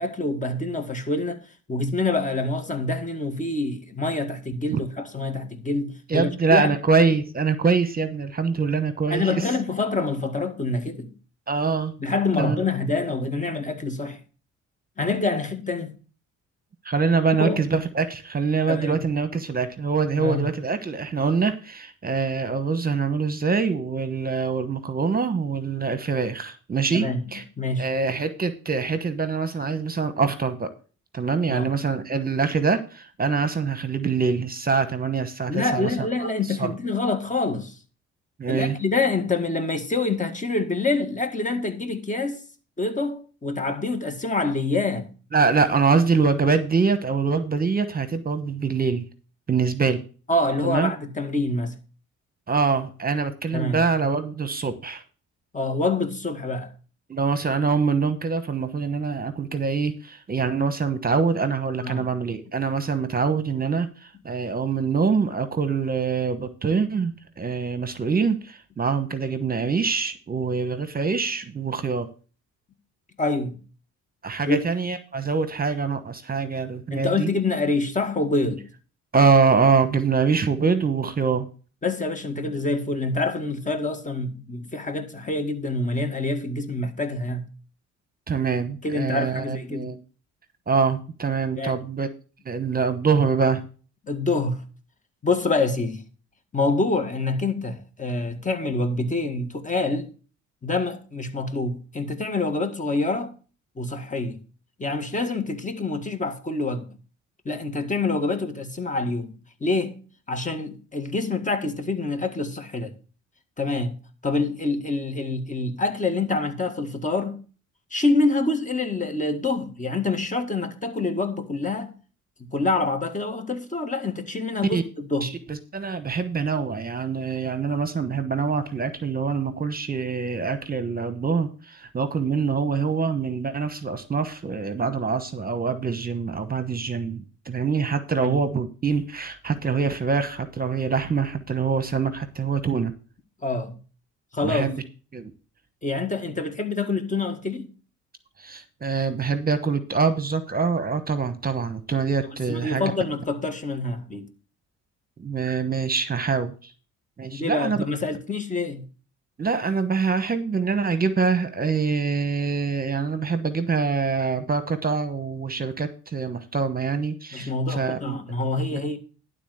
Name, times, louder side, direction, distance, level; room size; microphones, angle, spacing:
voice 1, 0.0-1.4 1.7-6.8 9.1-11.1 12.0-14.2 15.0-15.9 17.4-17.6 18.7-19.0 20.2-20.5 26.9-27.2 27.6-27.9 31.5-31.7 35.5-37.8 38.5-42.4 42.8-45.1 50.3-51.7 53.5-53.8 55.5-56.7 61.8-62.1 73.2-73.6 74.5-74.6 76.9-78.6 81.8-87.4 88.8-89.9 91.6-91.8 94.0-94.6 95.2-96.0 96.5-100.1 100.6-103.3 103.8-104.4 104.8-106.9 107.5-109.3 109.6-110.0 110.3-112.9 113.6-113.9 114.2-117.4 117.9-121.9 122.4-125.3 138.2-138.4 143.4-143.8 144.3-144.7 145.8-147.7 152.5-154.3 157.3-158.8 167.3-169.0, left 3 dB, 25° left, 1.9 m, -26 dB
voice 2, 6.1-9.5 11.5-11.9 12.4-12.6 16.8-27.4 27.8-30.7 31.1-36.7 38.4-38.7 45.3-49.0 49.5-50.0 50.6-50.9 52.5-55.0 57.1-72.1 74.2-77.3 79.1-81.5 88.3-90.0 90.7-92.1 92.4-93.6 124.7-124.8 125.2-142.9 144.4-144.8 145.1-145.3 148.4-152.8 155.2-156.7 157.2-157.8 159.4-168.2 168.7-168.8, right 5 dB, 30° right, 1.0 m, -24 dB
11.5 x 4.0 x 7.8 m
cardioid pair, 90°, 30 cm